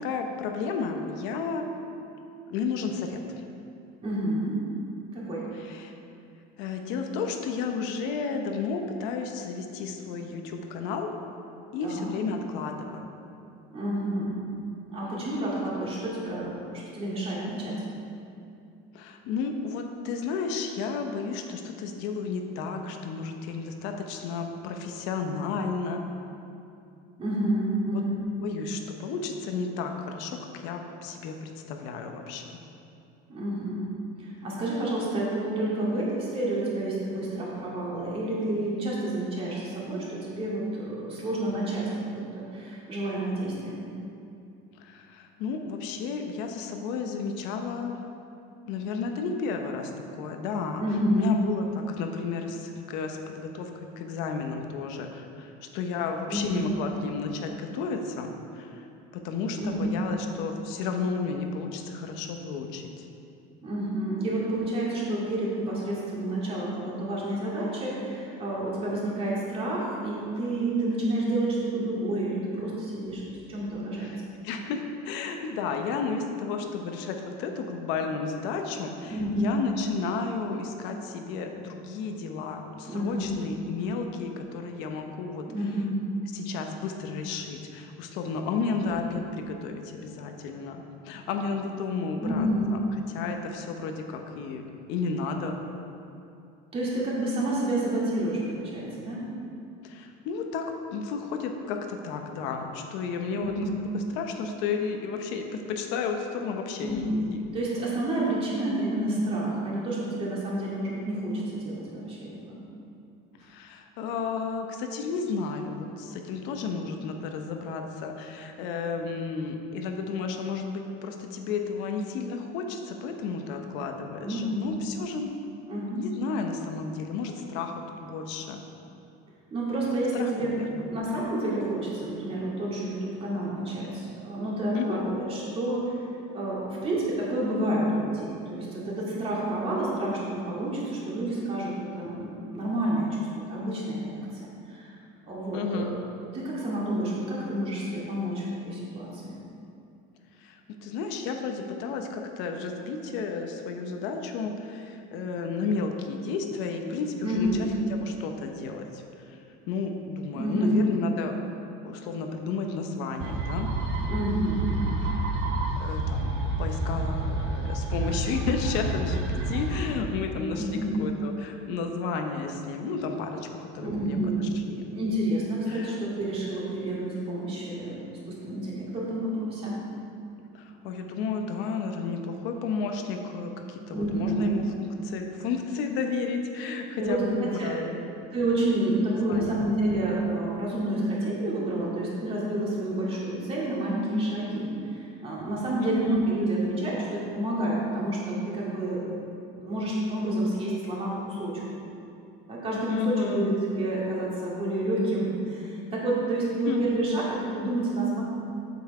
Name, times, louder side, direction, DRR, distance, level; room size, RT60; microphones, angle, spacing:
voice 1, 0.0-1.7 2.5-3.2 5.5-5.9 6.6-11.1 11.7-13.1 18.9-26.0 27.9-28.0 28.4-32.4 44.7-48.0 48.7-50.8 51.1-58.9 59.1-63.1 74.0-85.4 86.3-92.8 93.1-95.6 99.8-103.7 103.9-107.4 113.4-125.3 125.9-128.6 130.1-130.9 134.7-135.0 145.5-145.9 150.4-159.4 159.7-161.3 161.8-163.7 164.9-165.4 165.8-174.2 174.5-174.9 175.7-176.0 180.5-188.1 189.3-189.6 195.8-196.2 202.9-203.5 206.6-206.9, left 5 dB, 75° left, 4 dB, 0.9 m, -32 dB
voice 2, 4.0-4.6 5.1-5.4 11.8-12.1 13.7-14.4 14.9-17.8 27.2-28.2 33.3-33.9 34.2-43.7 50.8-51.3 56.3-56.7 59.6-60.0 63.6-74.1 79.1-79.5 82.9-83.3 85.5-86.0 88.8-88.9 92.2-92.7 96.7-99.3 103.3-103.7 106.8-107.2 107.5-112.6 124.2-124.7 125.7-126.0 129.5-130.5 130.9-136.0 136.3-144.2 144.7-144.9 145.3-145.9 146.3-149.4 157.2-157.6 160.3-160.8 164.1-164.9 170.5-171.0 173.8-174.4 174.7-179.8 183.9-184.6 187.0-187.2 187.5-187.8 188.3-199.1 199.5-201.5 202.5-208.2, right 1 dB, 30° right, -5 dB, 2.3 m, -29 dB
sound 1, 163.2-169.8, right 2 dB, 75° right, 1.4 m, -29 dB
8.1 x 7.0 x 4.8 m, 2.6 s
cardioid pair, 150°, 19 cm